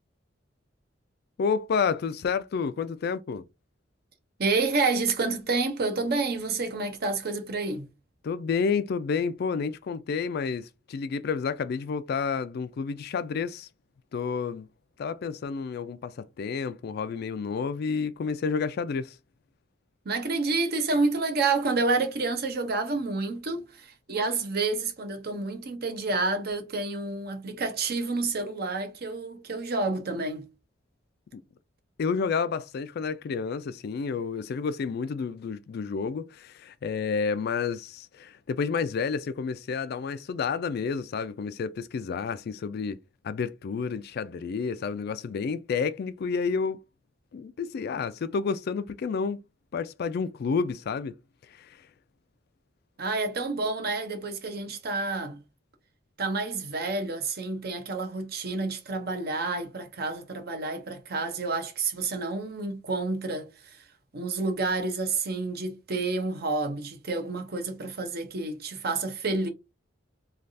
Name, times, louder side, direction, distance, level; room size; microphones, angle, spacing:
voice 1, 1.4-3.5 8.2-13.7 14.1-14.7 15.0-19.2 31.3-31.4 32.0-43.0 43.2-46.8 47.3-49.4 49.7-51.2 51.5-51.8, left 5 dB, 55° left, 0.3 m, -30 dB
voice 2, 4.4-7.9 20.0-30.5 53.0-55.4 56.2-63.8 64.1-69.5, right 3 dB, 55° right, 0.7 m, -29 dB
3.3 x 2.3 x 2.5 m
head